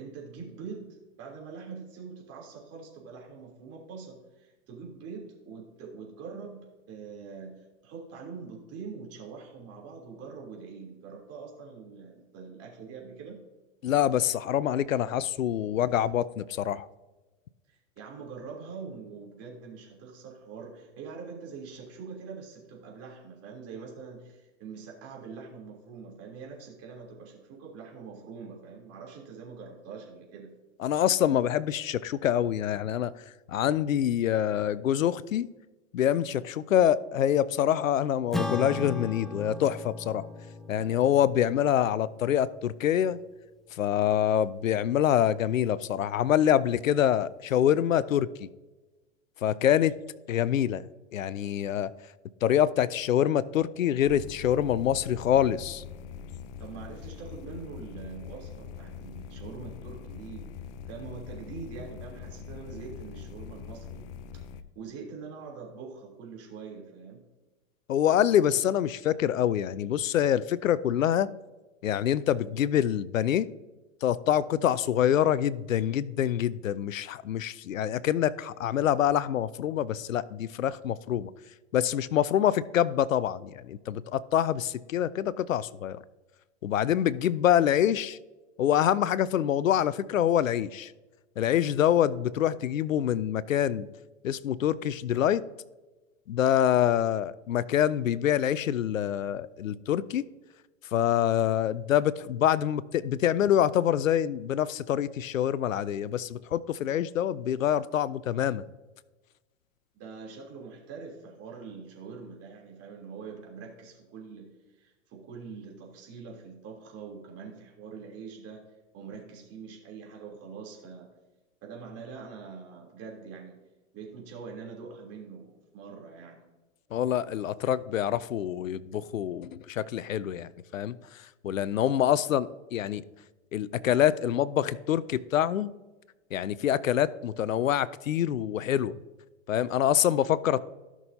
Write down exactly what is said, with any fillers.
انت تجيب بيض بعد ما اللحمه تتسوي وتتعصق خالص تبقى لحمه مفرومه ببصل، تجيب بيض وت... وتجرب آه... تحط عليهم بيضتين وتشوحهم مع بعض وجرب وادعي لي. جربتها اصلا ال- الاكله دي قبل كده؟ لا بس حرام عليك، انا حاسه وجع بطن بصراحة. يا عم جربها وبجد مش هتخسر حوار. هي عارف انت زي الشكشوكه كده بس بتبقى بلحمه، فاهم؟ زي مثلا المسقعه باللحمه المفرومه، فاهم؟ هي نفس الكلام، هتبقى شكشوكه بلحمه مفرومه، فاهم؟ معرفش انت ازاي ما جربتهاش قبل كده. انا اصلا ما بحبش الشكشوكة قوي، يعني انا عندي آه، جوز اختي بيعمل شكشوكة، هي بصراحة انا ما باكلهاش غير من ايده، هي تحفة بصراحة. يعني هو بيعملها على الطريقة التركية، فبيعملها جميلة بصراحة. عمل لي قبل كده شاورما تركي، فكانت جميلة يعني. آه، الطريقة بتاعت الشاورما التركي غير الشاورما المصري خالص. طب ما عرفتش تاخد منه ال- الوصفه بتاعت الشاورما التركي دي؟ فاهم؟ هو تجديد يعني، فاهم؟ حسيت ان انا زهقت من الشاورما المصري وزهقت ان انا اقعد اطبخها كل شويه، فاهم؟ هو قال لي بس انا مش فاكر قوي يعني. بص هي الفكرة كلها، يعني انت بتجيب البانيه تقطعه قطع صغيرة جدا جدا جدا، مش مش يعني اكنك اعملها بقى لحمة مفرومة، بس لا دي فراخ مفرومة، بس مش مفرومة في الكبة طبعا، يعني انت بتقطعها بالسكينة كده قطع صغيرة. وبعدين بتجيب بقى العيش. هو اهم حاجة في الموضوع على فكرة هو العيش. العيش دوت بتروح تجيبه من مكان اسمه توركيش ديلايت. ده مكان بيبيع العيش ال- التركي. فده بت... بعد ما بت... بتعمله يعتبر زي بنفس طريقة الشاورما العادية، بس بتحطه في العيش دوت بيغير طعمه تماما. ده شكله محترف في حوار الشاورما ده يعني، فاهم؟ ان هو يبقى مركز في كل في كل تفصيلة في الطبخة، وكمان في حوار العيش ده هو مركز فيه، مش اي حاجة وخلاص. ف... فده معناه لا، انا بجد يعني بقيت متشوق ان انا ادوقها منه في مرة يعني. اه لا الاتراك بيعرفوا يطبخوا بشكل حلو يعني، فاهم؟ ولان هم اصلا يعني الاكلات المطبخ التركي بتاعهم يعني في اكلات متنوعة كتير وحلوة، فاهم؟ انا اصلا بفكر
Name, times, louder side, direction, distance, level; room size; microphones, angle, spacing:
voice 1, 0.0-13.4 17.7-30.5 56.6-60.5 60.9-64.0 64.3-64.4 64.7-67.2 109.9-118.6 118.9-121.1 121.6-123.6 123.9-126.4, right 5 dB, 40° right, 3.2 m, -44 dB
voice 2, 13.8-16.9 30.8-33.1 33.5-35.5 35.9-40.3 40.7-43.2 43.7-48.5 49.4-50.0 50.3-50.8 51.1-51.9 52.4-55.8 67.9-71.3 71.8-73.5 74.0-81.3 81.7-86.0 86.6-88.2 88.6-90.9 91.4-93.9 94.2-95.4 96.3-100.2 100.9-108.6 126.9-133.0 133.5-135.7 136.3-139.0 139.5-140.6, left 10 dB, 90° left, 0.5 m, -26 dB
Acoustic guitar / Strum, 38.3-43.0, left 2 dB, ahead, 0.5 m, -37 dB
sound 1, 54.1-64.6, left 7 dB, 45° left, 0.6 m, -43 dB
16.5 x 6.2 x 2.7 m
hypercardioid pair, 105°, 39 cm